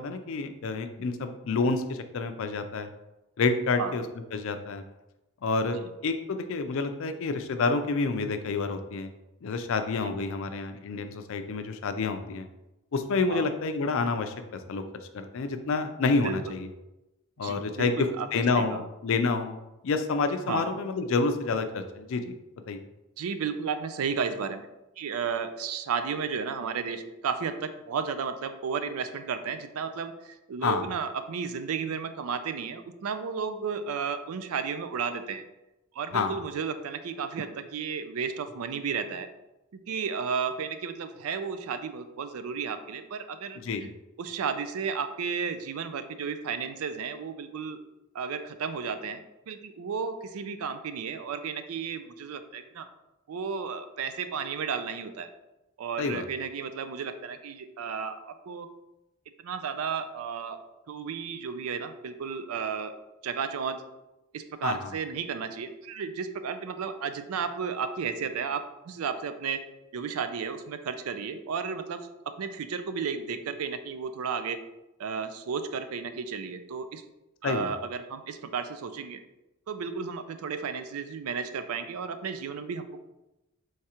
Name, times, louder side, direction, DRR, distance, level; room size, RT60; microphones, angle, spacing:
voice 1, 0.0-2.9 3.4-4.0 4.3-4.8 5.4-9.1 9.4-12.5 12.9-14.8 15.1-16.7 17.4-18.1 18.3-19.6 19.8-22.4 22.7-22.8 30.6-30.8 36.1-36.3 43.6-43.8 56.0-56.2 64.6-64.9 77.4-77.7, left 4 dB, 65° left, 8 dB, 0.4 m, -28 dB
voice 2, 16.2-16.5 17.4-18.3 18.6-18.8 20.5-20.7 23.2-24.7 25.0-35.4 35.9-39.3 39.7-43.9 44.2-47.8 48.1-49.2 49.5-52.9 53.3-55.3 55.8-58.7 59.4-60.6 60.9-62.9 63.2-63.8 64.3-69.6 69.9-74.6 75.0-77.0 77.4-79.2 79.7-83.0, right 6 dB, 85° right, 10 dB, 0.4 m, -33 dB
4.8 x 3.2 x 2.9 m, 0.97 s
head